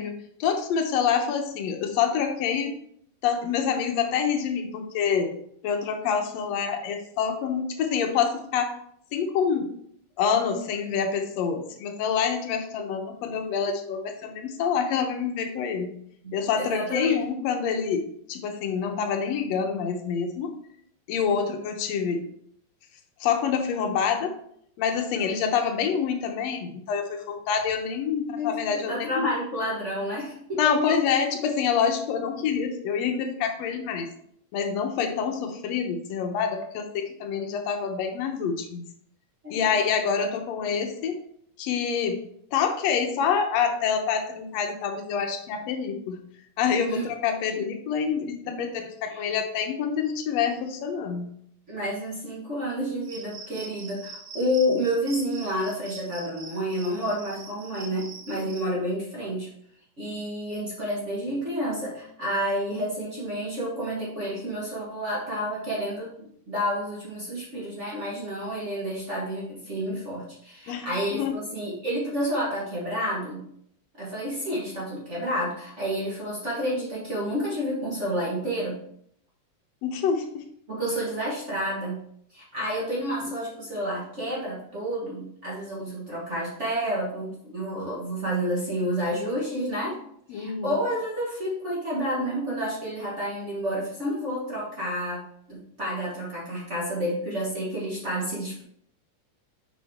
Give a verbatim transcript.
Todos os meus celulares foram assim, eu só troquei, tanto meus amigos até ri de mim, porque pra eu trocar o celular é só quando... Tipo assim, eu posso ficar cinco anos sem ver a pessoa. Se meu celular não estiver funcionando, quando eu ver ela de novo, vai ser o mesmo celular que ela vai me ver com ele. Eu só troquei um quando ele, tipo assim, não tava nem ligando mais mesmo. E o outro que eu tive só quando eu fui roubada. Mas assim, ele já tava bem ruim também. Então eu fui furtada e eu nem, pra falar a verdade, eu não nem... trabalho com ladrão, né? Não, pois é, tipo assim, é lógico, eu não queria. Eu ia ainda ficar com ele mais. Mas não foi tão sofrido ser roubada, porque eu sei que também ele já tava bem nas últimas. É. E aí agora eu tô com esse que... Tá ok, só a tela tá trincada e tal, mas eu acho que é a película. Aí eu vou trocar a película e tá pretendendo ficar com ele até enquanto ele estiver funcionando. Mas é cinco anos de vida, querida. O, o meu vizinho lá na frente da casa da mamãe, eu não moro mais com a mamãe, né? Mas ele mora bem de frente. E a gente se conhece desde criança. Aí, recentemente, eu comentei com ele que meu celular tava querendo dar os últimos suspiros, né? Mas não, ele ainda está firme e forte. Aí ele falou assim, ele teu celular tá quebrado? Aí eu falei, sim, ele está tudo quebrado. Aí ele falou, tu acredita que eu nunca tive com o celular inteiro? Porque eu sou desastrada. Aí eu tenho uma sorte que o celular quebra todo. Às vezes eu consigo trocar de tela, eu vou fazendo assim os ajustes, né? Uhum. Ou às vezes eu fico com ele quebrado mesmo, quando eu acho que ele já tá indo embora. Eu falei, eu não vou trocar, pagar, trocar a carcaça dele, porque eu já sei que ele está se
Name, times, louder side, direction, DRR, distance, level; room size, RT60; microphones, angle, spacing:
voice 1, 0.0-2.7 3.2-5.3 5.6-8.8 9.1-9.7 10.2-15.9 16.3-20.5 21.1-22.2 23.2-24.3 24.8-29.3 30.6-34.1 34.5-38.8 39.5-41.2 41.6-42.2 42.5-46.2 46.6-51.3 58.4-58.5 70.7-71.3 79.8-80.4 90.3-90.8, left 7 dB, 70° left, 4 dB, 1.7 m, -27 dB
voice 2, 16.2-17.2 28.3-31.0 39.4-39.7 46.9-47.1 49.1-49.3 51.7-59.5 60.0-73.4 73.9-78.8 80.7-82.0 82.3-90.0 90.3-98.6, equal, 60° right, -5 dB, 0.7 m, -30 dB
Cricket, 53.0-58.6, right 4 dB, 85° right, 2.9 m, -43 dB
6.6 x 6.2 x 3.5 m, 0.68 s
omnidirectional pair, 3.8 m